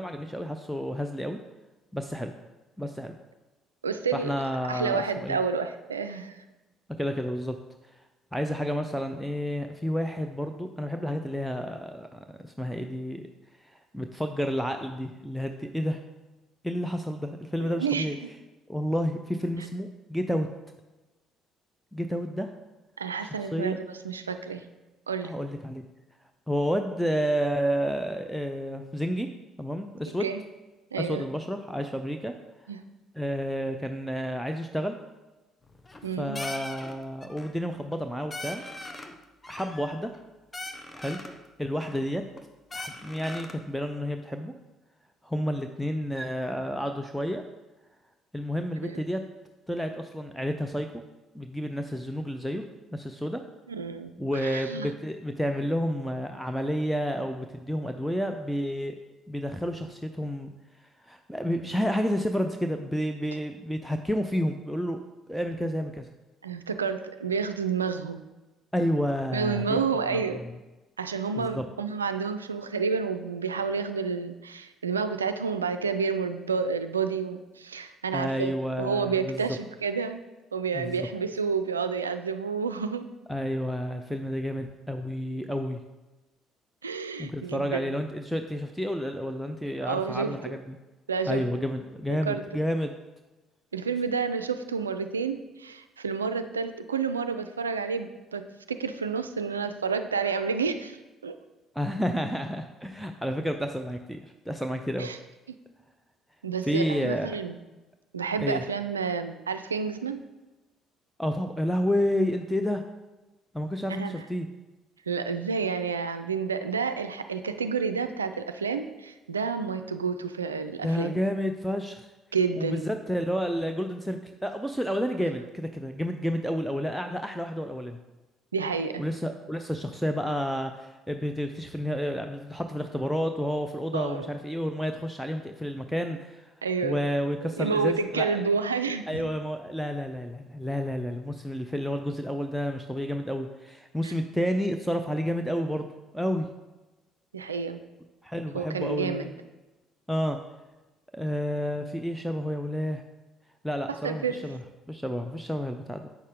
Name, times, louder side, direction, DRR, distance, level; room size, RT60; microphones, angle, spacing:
voice 1, 0.0-1.4 1.9-2.3 2.8-3.1 4.1-5.4 7.0-7.6 8.3-13.3 13.9-16.0 16.6-18.2 18.7-20.5 21.9-22.5 23.5-23.8 25.2-25.8 26.5-29.3 29.6-30.3 31.0-32.3 33.2-35.0 36.2-38.6 39.5-40.1 40.9-41.2 41.6-42.2 42.7-44.5 45.2-47.4 48.3-49.2 49.7-50.9 51.3-52.6 52.9-53.4 54.2-59.0 59.3-60.5 61.1-65.0 65.3-66.1 68.7-69.8 70.1-70.2 71.4-71.6 78.1-79.4 80.7-81.1 83.3-85.8 87.2-90.8 91.3-92.9 101.7-105.1 106.7-107.4 108.4-108.6 111.2-112.8 113.5-114.5 120.8-122.1 122.6-124.2 124.4-128.0 129.0-136.5 136.8-138.3 139.1-145.9 146.1-146.5 148.2-149.3 150.1-150.4 151.1-153.0 153.6-154.6 154.9-156.1, equal, ahead, 6 dB, 0.6 m, -30 dB
voice 2, 3.8-4.3 4.7-6.4 17.6-18.3 23.0-24.6 25.1-25.3 30.1-30.4 30.9-31.2 32.7-32.8 36.0-36.4 48.8-49.0 53.7-54.9 66.4-68.2 69.3-70.4 71.0-80.2 80.5-83.1 86.8-87.8 89.8-90.6 91.1-91.4 92.1-92.4 93.7-101.0 101.2-101.4 105.0-105.2 106.4-107.6 108.1-110.2 113.9-114.3 115.1-121.2 122.3-122.8 128.5-129.0 133.9-134.3 136.6-136.9 137.4-139.3 144.0-144.1 147.3-147.8 148.5-149.3 154.0-154.4, right 5 dB, 90° right, 9 dB, 0.3 m, -30 dB
sound 1, 35.7-36.1 36.3-36.9 37.2-37.6 37.9-38.0 38.3-39.1 39.4-40.2 40.5-41.4 41.8-42.4 42.7-43.6, left 2 dB, 25° left, 0.9 m, -40 dB
8.2 x 6.4 x 3.7 m, 1.1 s
figure-of-eight pair, 50°, 0 cm